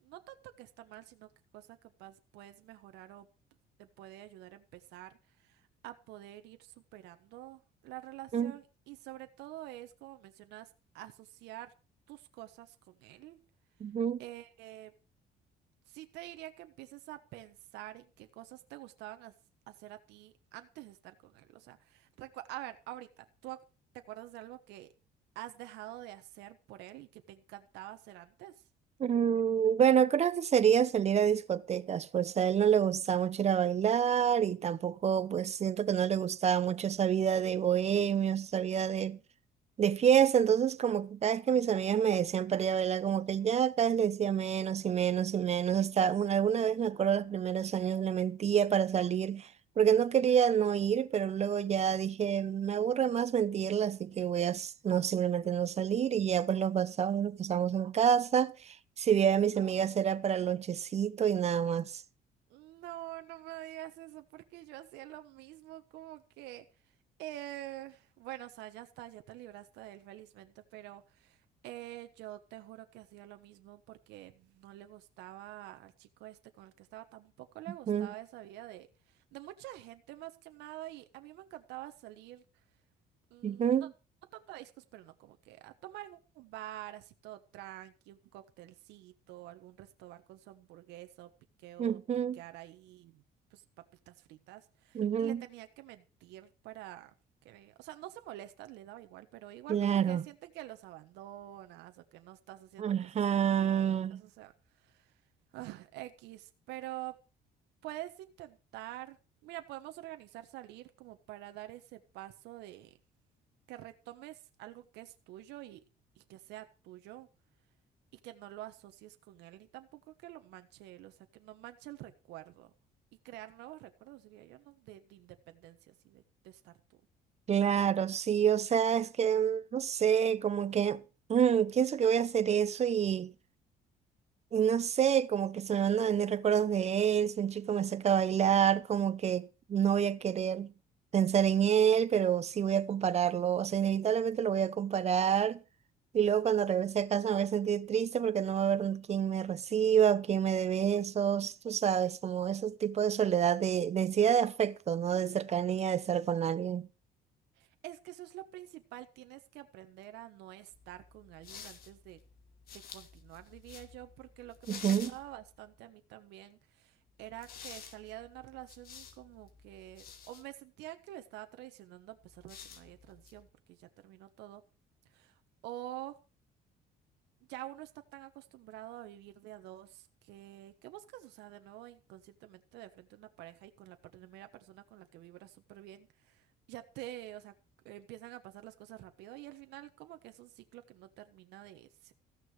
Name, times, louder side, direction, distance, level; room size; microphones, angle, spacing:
voice 1, 0.0-3.3 3.8-11.7 12.1-13.4 14.2-14.9 15.9-19.3 19.7-23.6 23.9-24.9 25.3-28.6 59.4-60.1 62.5-66.7 67.2-82.4 83.3-83.9 84.3-91.3 91.6-92.0 92.3-93.2 93.5-93.6 94.1-97.1 97.4-102.9 103.3-105.2 105.5-107.2 107.8-109.2 109.4-112.9 113.7-115.8 116.2-117.3 118.1-122.7 123.2-126.7 157.6-162.2 162.9-164.8 165.1-174.6 175.1-176.2 177.5-187.5 187.8-192.1, right 15 dB, 90° right, 1.3 m, -48 dB
voice 2, 13.8-14.2 29.0-39.2 39.8-49.5 49.8-62.0 77.9-78.1 83.4-83.9 91.8-92.4 94.9-95.4 99.7-100.3 102.8-104.2 127.5-131.0 131.3-133.3 134.5-140.7 141.1-145.6 146.1-156.9 164.7-165.1, right 8 dB, 40° right, 0.9 m, -28 dB
sound 1, 160.7-165.7 167.2-170.4 172.2-173.5, left 7 dB, 60° left, 2.6 m, -51 dB
15.0 x 6.3 x 7.4 m
cardioid pair, 110°, 17 cm